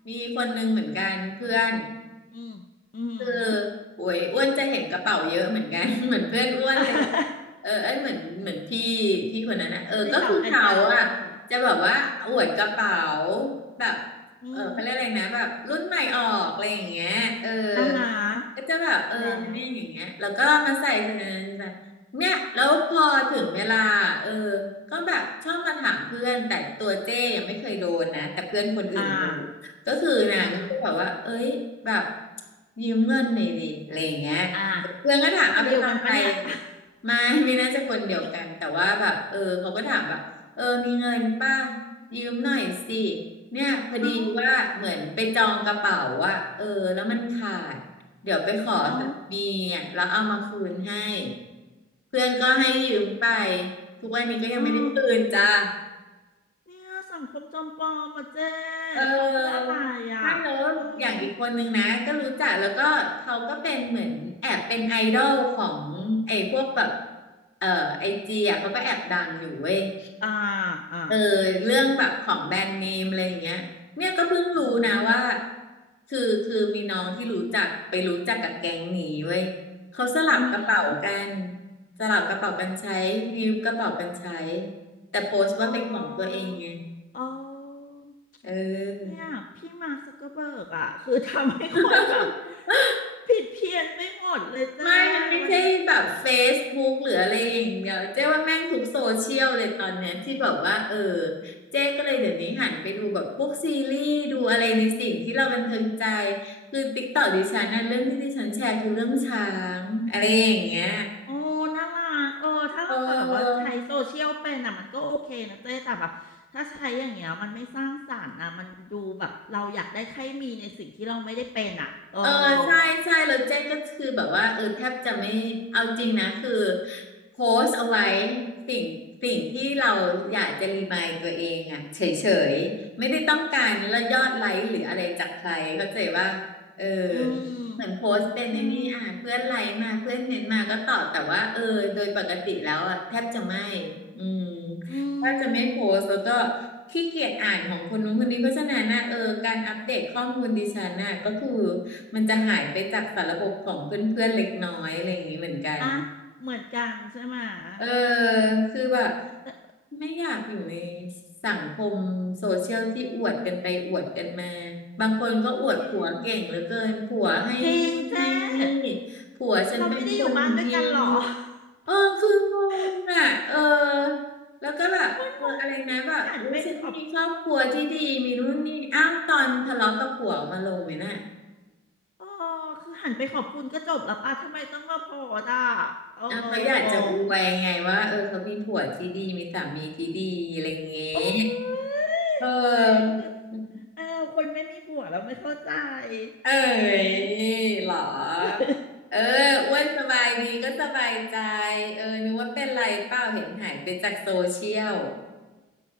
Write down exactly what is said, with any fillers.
มีคนหนึ่งเหมือนกันเพื่อน อืม อือฮคือ ึ โอ้โฮ อ้วนจะเห็นกระเป๋าเยอะเหมือน กัน เหมือนเพื่อนอ้วนเลย เออ เอ๊ย เหมือน เหมือนพี่ พี่คนนั้นน่ะ เออ ก็คไม่ธรือเขรมดา าอะจะแบบว่าอวดกระเป๋าแบบ อืเอ่อ เขาเรียกม อะไรนะ แบบรุ่นใหม่ออก อะไรอย่างเงี้ย เออ อะฮะ ก็จะแบบ เออ แล้ว? เนี่ย อย่างเงี้ย แล้วก็มาใส่ เนี่ย แล้วพอถึงเวลาอะ เออ ก็แบบชอบมาถามเพื่อน แต่ตัวเจ้ยังไม่เคยโดนนะ แต่เพื่อนคนออื่า นโดน ก็คือนางก็จะอา แบบว่า "เอ๊ย แบบ ยืมเงินหน่อยสิ" อะไรอย่างเงี้ย อา เพื่อนก็ถาม "เอคนาไปทเดียวกันำเปอะไร?" เนี่ย? ไม่ ไม่น่าจะคนเดียวกัน แต่ว่าแบบ เออ เขาก็ถามแบบ "เออ มีเงินเปล่า? ยืมหน่อยสิ เนี่ยพอดีอ้าว ว่าเหมือนไปจองกระเป๋าอะ เออ แล้วมันขาด เดี๋ยวไปขออ้าสาว มีอะ แล้วเอามาคืนให้" เพื่อนก็ให้ยืมไป ทุกวันนี้ก็ยัองืไม่ได้คืม นจ้ะ เนี่ยสังคมจอมปลอมอะเจ๊ เออ ทำเพื่ออะไรอใชะ? ่ แล้วอือย่างอีกม คนหนึ่งนะ ก็รู้จัก แล้วก็เขาก็เป็นเหมือนแอบเป็น idol ของไอ้พวกแบบ เอ่อ ไอจีอะ เขาก็แอบดังอยู่เว้ย อา อา เออ เรื่องแบบของแบรนด์เนม อะไรอย่างเงี้ย เนี่ยก็เพิ่งรู้นะว่า คือ คือมีน้องที่รู้จัก ไปรู้จักกับแก๊งนี้เว้ย เขาสลอัืบกระเป๋าม กัน สลับกระเป๋ากันใช้ ยืมกระเป๋ากันใช้ แต่โพสต์ว่าเป็นของตัวเองไง อ๋อ เเนี่ออ ย พี่ Mark Zuckerberg อะ คือ ทำให้คนแบบ ผิดเพี้ยนไปหมดเลยเจ๊ ไม่ มันไม่ใชมัน ่แบบเฟซบุ๊ก หรืออะไรอย่างเดียว เจ๊ว่าแม่งทุก social เลยตอนเนี้ย ที่แบบว่า เออ เจ๊ก็เลยเดี๋ยวนี้หันไปดูแบบพวกซีรีส์ ดูอะไรในสิ่งที่เราบันเทิงใจ คือ TikTok ดิฉันน่ะ เรื่องที่ดิฉันแชร์คือเรื่องช้าง อะไรอย่างเงี้ย เออ น่ารัก เออ ถ้าเเกิดว่าใช้ ออ social เป็นน่ะ มันก็โอเคนะเจ๊ แต่แบบถ้าใช้อย่างเงี้ย มันไม่สร้างสรรค์อะ มันดูแบบเราอยากได้แค่มีในสิ่งที่เราไม่ได้เป็นอะ เอเออ ใอ ช่ ๆ แล้วเจ๊ก็คือแบบว่า เออ แทบจะไม่ เอาจริงนะ คือโพสต์เอาไว้ สิ่ง สิ่งที่เราอยากจะ remind ตัวเองอะเฉย ๆ ไม่ได้ต้องการแล้วยอดไลก์ หรืออะไรจากใคร เข้าใจเปล่า? เออ อืม เหมือนโพสต์เป็นอืไอ้นี่ อ เพื่อนไลก์มา เพื่อนเมนต์มาก็ตอบ แต่ว่า เออ โดยปกติแล้วอะแทบจะไม่ อืม อืแทบจะไม่ม โพสต์ แล้วก็ขี้เกียจอ่านของคนนู้นคนนี้ เพราะฉะนั้นน่ะ เออ การอัปเดตข้อมูลดิฉันน่ะ ก็คือมันจะหายไปจากสารบบของเพื่อน ๆ เล็กน้อย อะไรอย่างงี้เหมือนกัน อา เหมือนกันใช่ไหม? เออ คือแบบแต่ ไม่อยากอยู่ในสังคม social ที่อวดกันไปอวดกันมา บางคนก็อวดผัวเก่งเหลือเกิน ผัวให้จริงเจน้ ี่ ผัวฉัเนราไเปม็่นได้อยู่บ้านด้วยกันเหรอ? เออ คืองงอะ เออ แล้วก็แบบ เออ อะไรนะ แบบ อุ๊ย หันไปฉันขอบ มีครอบครัวที่ดี มีนู่นนี่ อ้าว ตอนทะเลาะกับผัวเอามาลงไหมน่ะ? เออ คือหันไปขอบคุณก็จบแล้วเปล่า ทำไมต้องมาโพสต์อะ เออ อ้าว เขาอยากจะอวง ยไงว่า เออ เขามีผัวที่ดี มีสามีที่ดี อะไรงี้ โอ๊ย เออ เออ คนไม่มีผัวแล้วไม่เข้าใจ เอ๊ย เหรอ? เออ อ้วนสบายดีก็สบายใจ เออ นึกว่าเป็นไรเปล่า เห็นหายไปจาก social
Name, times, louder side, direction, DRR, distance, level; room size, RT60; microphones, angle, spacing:
voice 1, 0.1-1.9 3.2-3.7 4.0-7.1 7.6-11.1 11.5-13.5 13.8-14.0 14.5-18.0 18.7-21.7 22.1-29.4 29.9-31.6 31.8-32.1 32.8-34.5 35.0-36.4 37.0-40.2 40.6-41.8 42.1-43.2 43.5-47.8 48.2-51.3 52.1-53.7 54.0-55.7 58.9-59.7 60.2-66.9 67.6-70.1 71.1-73.6 74.0-75.4 76.1-79.5 79.9-81.5 82.0-84.7 85.1-86.8 88.4-89.2 91.7-92.3 92.7-93.0 94.8-111.1 112.9-113.7 122.2-127.0 127.4-136.4 136.8-137.4 137.8-156.0 157.8-159.1 159.9-161.1 161.4-171.2 171.9-174.2 174.6-181.2 186.3-191.4 192.4-193.2 193.5-193.6 196.4-198.7 199.1-205.1, left 2 dB, 75° left, 1 dB, 2.1 m, -25 dB
voice 2, 2.3-2.6 2.9-3.5 6.7-7.3 10.0-10.9 14.4-14.8 17.7-18.5 19.2-19.6 29.0-29.4 30.4-30.7 34.5-34.9 35.6-36.6 38.2-38.3 44.0-44.3 48.9-49.1 54.6-54.9 56.7-60.4 60.8-61.3 70.2-71.1 74.7-74.8 80.3-81.0 85.6-86.6 87.1-88.1 89.0-92.3 93.3-95.5 111.3-122.7 133.7-134.0 137.1-137.8 138.5-139.0 144.9-145.7 155.8-156.1 156.4-157.9 165.7-166.3 167.6-168.7 169.8-171.4 172.7-172.9 175.2-175.6 176.2-176.9 182.2-187.2 191.1-192.4 192.7-193.3 194.0-196.3 196.8-197.3 198.4-198.8 199.7-199.9, left 4 dB, 45° left, 6 dB, 0.5 m, -30 dB
12.5 x 5.8 x 8.4 m, 1.2 s
head